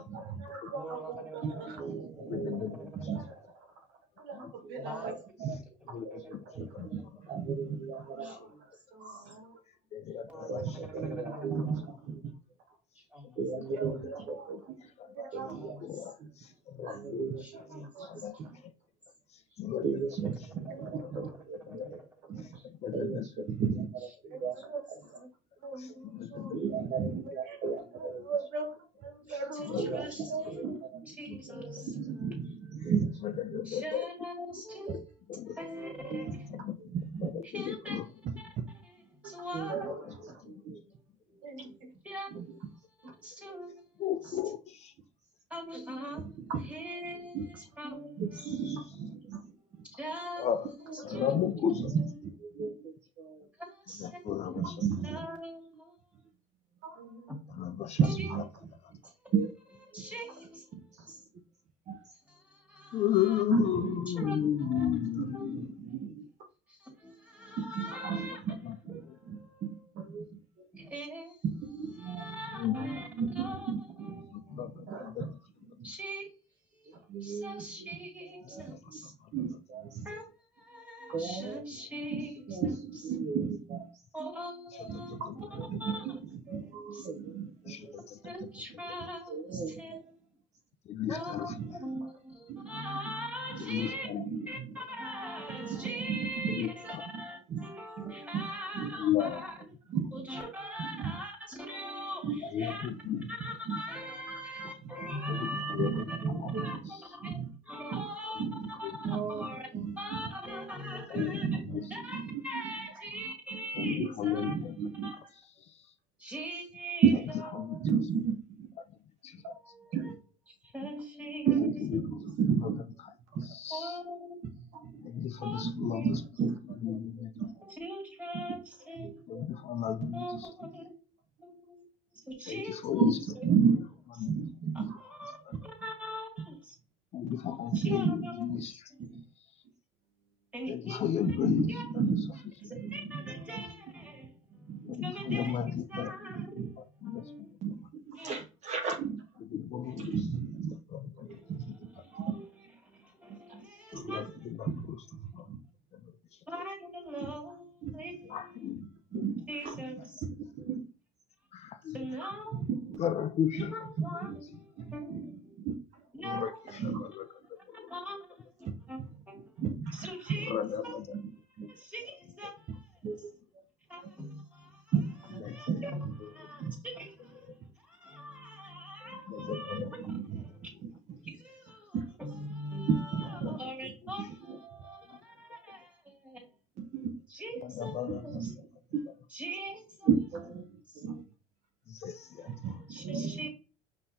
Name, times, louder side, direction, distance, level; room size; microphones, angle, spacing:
voice 1, 0.0-1.9 3.1-3.7 4.2-5.2 6.4-6.9 7.9-9.6 10.7-10.9 11.3-11.6 12.7-12.8 13.7-14.7 15.0-15.9 17.5-18.6 20.7-21.4 22.3-22.6 24.3-25.3 25.6-26.6 27.2-30.8 39.2-39.4 39.7-40.4 41.4-41.9 43.0-43.1 44.2-44.3 45.7-45.8 49.3-49.4 50.8-51.2 56.8-57.3 61.0-61.1 74.9-75.3 76.9-77.0 84.7-84.9 85.2-85.3 98.6-98.7 119.4-119.5 119.9-120.0 134.9-135.0 162.2-162.3 166.9-167.1, right 4 dB, 70° right, 1.4 m, -43 dB
voice 2, 0.7-3.0 4.8-5.1 6.1-6.2 6.5-7.1 8.2-8.6 10.3-11.8 12.9-13.2 15.4-16.1 17.4-17.9 18.2-18.3 21.7-21.9 24.0-24.4 27.8-27.9 29.3-29.4 29.8-30.8 31.0-32.9 33.6-35.0 35.5-36.6 37.4-38.5 38.8-40.1 41.3-41.8 42.0-42.5 43.0-43.8 44.2-44.4 45.5-46.2 46.7-48.7 49.4-52.1 53.5-54.3 54.7-56.0 57.4-57.7 58.0-58.3 59.0-59.3 59.9-61.3 62.1-63.4 64.1-64.9 65.3-65.6 66.7-68.5 68.9-69.9 70.7-71.4 72.0-74.9 75.8-76.3 76.7-79.1 80.0-80.3 80.5-83.0 84.1-85.3 85.8-86.0 86.5-87.1 88.0-90.2 91.1-94.1 94.5-99.6 100.1-102.9 103.3-109.7 110.0-111.6 111.9-114.6 114.9-115.3 116.2-117.1 117.4-117.9 119.7-120.1 120.6-121.8 123.7-124.4 125.4-126.2 127.6-129.3 130.1-130.9 131.4-131.9 132.1-133.0 133.4-133.5 134.7-136.8 137.4-139.0 140.5-141.1 141.7-141.9 142.6-146.8 147.0-147.5 148.1-148.4 151.3-154.4 155.2-155.4 156.5-158.7 159.5-160.2 161.9-162.6 163.5-165.5 166.1-166.7 167.9-169.6 169.9-170.9 171.5-173.3 173.9-175.0 175.4-181.0 181.3-186.9 187.3-188.5 189.3-190.1 190.9-191.0 192.0-193.5, equal, 10° right, 2.2 m, -43 dB
voice 3, 1.8-3.2 4.8-5.6 6.1-6.2 6.6-6.7 6.9-8.2 10.5-12.3 13.4-14.8 15.3-15.7 16.2-16.3 16.8-17.4 17.7-18.1 18.4-18.5 19.8-22.0 22.3-22.6 22.9-24.5 26.5-28.2 29.8-30.3 30.6-31.0 31.9-33.2 33.5-33.6 36.1-36.2 36.9-37.3 38.6-38.7 39.5-40.0 40.5-40.8 42.3-42.4 47.3-47.4 48.2-49.4 51.1-51.4 51.7-52.0 52.4-53.4 54.6-55.2 58.2-58.4 59.3-59.5 59.9-60.0 60.9-61.1 61.9-62.0 63.5-64.3 64.6-66.3 67.6-68.6 68.9-69.0 69.3-70.4 71.4-72.4 73.2-74.2 74.8-75.3 77.1-77.9 78.5-78.7 79.3-80.1 81.1-81.6 82.1-82.2 82.5-83.9 84.9-85.2 85.7-86.2 86.5-88.1 89.3-90.0 91.6-91.7 92.5-92.7 94.3-94.5 95.7-96.6 97.5-97.7 98.0-98.5 98.8-98.9 99.9-100.2 100.8-101.2 102.2-102.4 103.1-103.2 103.7-103.8 105.7-106.8 107.2-107.5 107.9-108.0 108.4-108.7 109.0-109.4 109.7-110.0 111.2-111.8 112.1-112.6 113.8-115.1 117.0-117.1 117.7-118.7 119.9-120.1 121.5-122.8 123.3-123.5 124.8-125.0 125.6-125.7 126.0-127.0 127.4-127.5 129.0-129.4 133.0-133.1 133.4-133.8 134.3-134.9 137.7-138.7 139.0-139.2 141.4-142.9 144.7-145.4 145.9-146.1 146.4-146.7 147.6-149.2 150.0-150.8 151.3-151.7 152.1-152.3 154.7-154.9 155.1-155.6 157.8-158.0 159.1-159.8 160.5-160.8 162.7-162.9 163.6-163.7 164.0-164.4 164.8-165.3 165.6-165.8 166.8-167.0 169.6-170.1 171.1-171.2 171.6-171.7 173.0-173.3 174.9-175.4 175.7-175.8 176.6-176.7 179.4-180.4 181.9-182.0 183.1-183.6 184.5-185.0 186.8-187.1 188.1-188.5 188.9-189.0 190.1-190.7 191.0-191.2 192.6-193.4, right 6 dB, 45° right, 0.7 m, -34 dB
voice 4, 2.3-2.9 5.9-6.0 6.3-6.9 9.9-10.8 13.4-13.8 15.0-15.1 15.8-17.3 18.0-18.4 19.6-20.0 21.0-21.1 21.7-21.9 22.6-23.2 26.2-26.6 29.7-29.8 31.3-31.4 33.2-34.1 35.4-35.6 36.6-36.8 37.2-38.0 44.0-44.9 50.4-50.7 51.0-51.9 54.0-54.6 57.5-58.0 62.9-65.7 68.6-68.8 72.6-72.8 74.3-75.2 85.0-85.2 87.7-88.2 90.9-91.5 93.6-94.2 96.5-96.7 99.0-99.4 102.5-103.2 105.3-106.0 106.4-106.5 108.8-108.9 111.1-111.4 111.7-111.8 113.8-114.8 117.6-117.8 119.2-119.4 121.6-122.1 123.4-124.0 125.0-126.2 126.8-127.3 129.3-130.2 132.5-133.2 134.2-134.3 137.1-138.7 140.7-141.8 142.0-142.2 144.9-146.1 147.0-147.3 149.4-150.1 150.9-151.4 154.1-154.2 154.6-155.0 155.3-155.5 158.3-158.9 159.1-159.2 161.5-162.0 163.0-163.7 166.2-166.5 166.8-167.3 167.7-167.9 170.5-171.2 175.5-175.8 179.3-179.9 183.4-183.5 187.7-188.4 191.9-192.5, left 10 dB, 40° left, 0.4 m, -34 dB
5.5 x 2.7 x 2.7 m
supercardioid pair, 95°, 17 cm